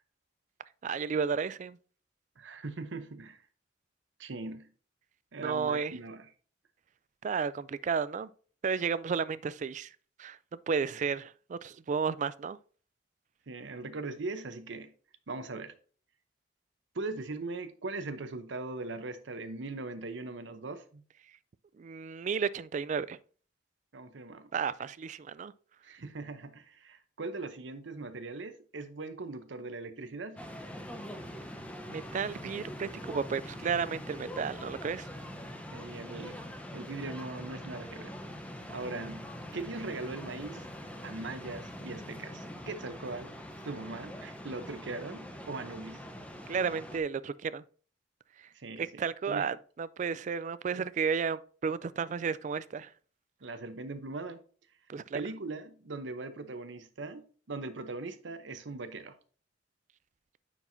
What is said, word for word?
Ah, yo le iba a dar a ese. Chin, era No, Black eh. Clover. Está complicado, ¿no? Pero llegamos solamente a seis. No puede Sí, ser. Nosotros podemos más, ¿no? sí, el récord es diez, así que vamos a ver. ¿Puedes decirme cuál es el resultado de la resta de mil noventa y uno menos dos? Mil ochenta y nueve. Confirmamos. Ah, facilísima, ¿no? ¿Cuál de los siguientes materiales es buen conductor de la electricidad? Metal, vidrio, plástico, papel. Pues claramente el metal, ¿no lo crees? Sí, el, el vidrio no, no es nada que ver. Ahora, ¿qué dios regaló el maíz a mayas y aztecas? ¿Quetzalcóatl, su mamá, lo truquearon o Anubis? Claramente lo truquearon. Sí, sí. Tiene Quetzalcóatl, no puede ser, no puede ser que haya preguntas tan fáciles como esta. la serpiente emplumada. Pues claro. Película donde va el protagonista, donde el protagonista es un vaquero.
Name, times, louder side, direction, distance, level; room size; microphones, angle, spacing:
voice 1, 0.8-1.8 5.4-5.9 7.2-8.3 8.6-9.9 10.2-10.4 10.7-12.6 21.8-23.2 24.5-25.5 31.9-35.1 46.5-47.6 48.8-52.9 54.9-55.2, right 6 dB, 40° right, 0.3 m, -32 dB
voice 2, 2.4-3.4 4.2-4.7 5.3-6.3 13.5-14.9 15.3-15.7 16.9-21.0 23.9-24.5 25.8-30.4 35.7-36.4 36.7-38.1 38.7-40.6 41.0-43.3 43.6-46.0 48.5-49.5 53.4-54.4 55.1-59.2, right 3 dB, 80° right, 0.8 m, -40 dB
sound 1, 30.4-47.0, equal, 5° left, 0.7 m, -43 dB
9.7 x 4.6 x 2.7 m
head